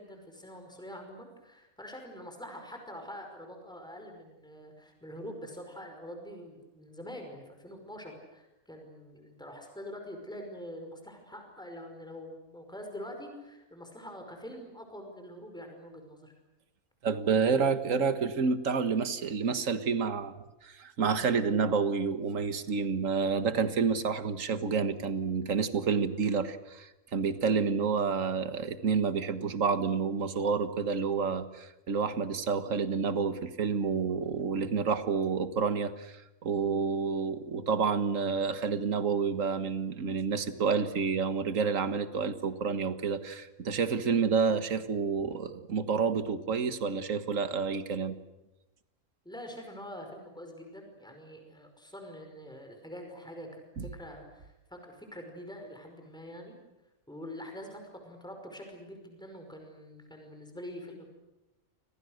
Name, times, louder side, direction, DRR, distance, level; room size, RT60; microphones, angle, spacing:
voice 1, 0.0-16.3 49.2-56.6 57.1-61.1, equal, 5° left, 4 dB, 5.4 m, -45 dB
voice 2, 17.0-20.3 20.6-48.1 53.8-53.9, right 5 dB, 65° right, 10 dB, 1.9 m, -29 dB
30.0 x 26.5 x 6.6 m, 0.99 s
omnidirectional pair, 1.5 m